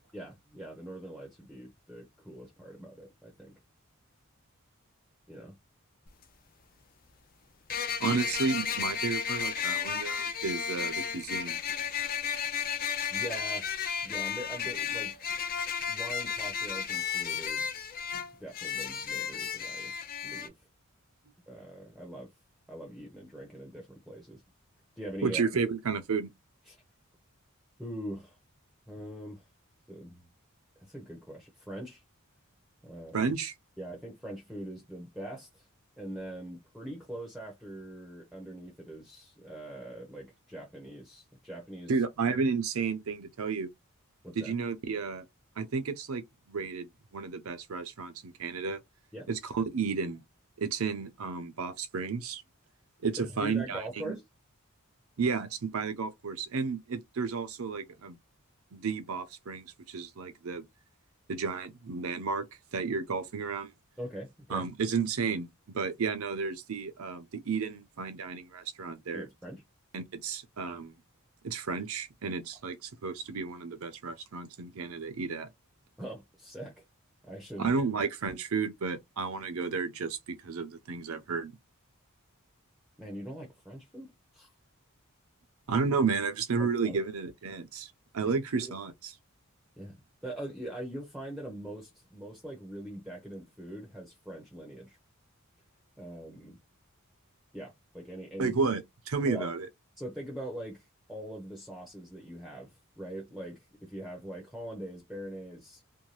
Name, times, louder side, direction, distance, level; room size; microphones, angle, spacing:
voice 1, 0.1-3.6 5.3-5.5 13.1-13.7 14.0-15.2 15.9-17.7 18.1-19.9 20.2-20.5 21.5-22.3 22.7-24.4 25.0-25.4 26.7-26.8 27.8-28.4 28.9-29.4 29.9-30.3 30.8-32.0 32.8-33.3 33.8-35.7 36.0-41.9 44.2-44.5 49.1-49.3 53.2-54.2 64.0-64.7 69.1-69.6 76.0-76.8 77.2-77.7 83.0-84.5 86.5-87.0 88.2-88.8 89.8-95.0 96.0-96.6 97.5-98.6 99.2-99.5 100.0-105.8, right 1 dB, ahead, 0.6 m, -42 dB
sound 1, 6.1-6.2 7.7-20.5, left 7 dB, 40° left, 0.5 m, -33 dB
voice 2, 8.0-11.6 25.2-26.3 33.1-33.5 41.9-43.7 44.4-45.2 45.6-48.8 49.3-50.2 50.6-52.4 53.0-54.1 55.2-58.2 58.7-60.6 61.3-62.5 62.7-63.7 64.5-69.3 69.9-70.9 71.4-75.5 77.6-81.6 85.7-89.1 98.4-99.7, right 5 dB, 75° right, 0.6 m, -32 dB
2.6 x 2.2 x 3.1 m
head